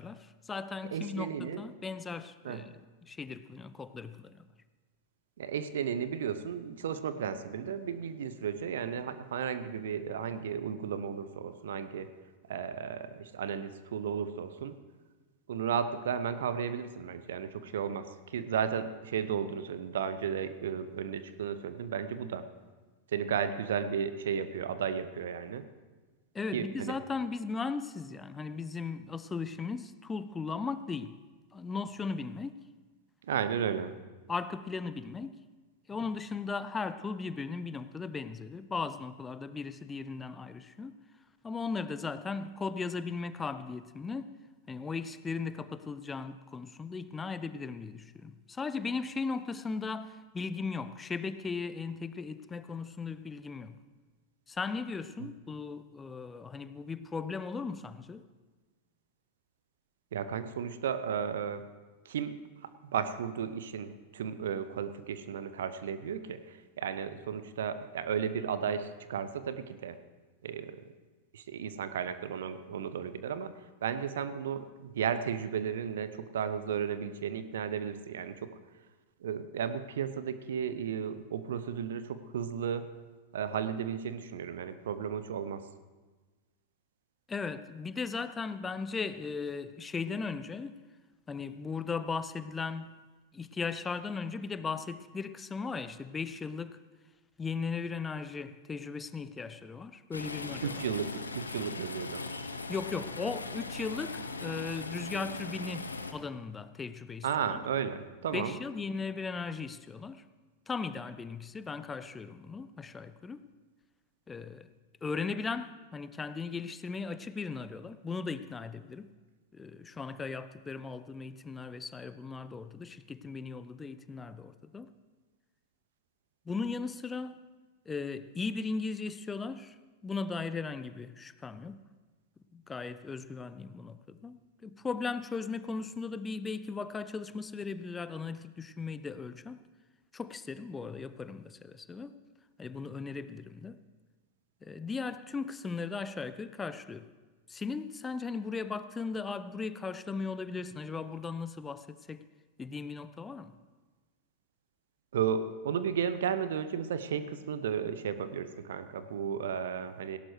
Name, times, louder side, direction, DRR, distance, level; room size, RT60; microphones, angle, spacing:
voice 1, 0.0-4.5 26.3-31.2 31.5-32.6 34.3-35.4 35.9-41.0 41.4-44.3 44.7-53.8 54.5-58.3 87.3-90.8 91.3-93.0 93.3-96.8 97.4-100.9 102.7-107.6 108.3-110.2 110.7-113.5 114.3-114.7 115.0-119.1 119.5-124.9 126.5-127.4 127.9-129.8 130.0-131.8 132.5-139.7 140.1-142.2 142.6-143.8 144.6-147.1 147.5-152.2 152.6-153.5, left 4 dB, 15° left, 13 dB, 0.6 m, -37 dB
voice 2, 0.9-1.6 2.4-2.6 5.4-12.1 12.5-14.7 15.5-22.4 23.1-25.6 26.5-27.0 33.2-33.9 60.1-61.6 62.0-62.4 62.9-70.0 70.4-70.8 71.3-73.5 73.8-78.5 79.2-82.9 83.3-85.6 100.6-102.2 107.2-108.6 155.1-160.2, right 7 dB, 60° right, 12 dB, 0.7 m, -34 dB
sound 1, 100.1-106.1, left 3 dB, 75° left, 0.8 m, -39 dB
17.5 x 17.0 x 3.2 m, 1.3 s
figure-of-eight pair, 90°, 0 cm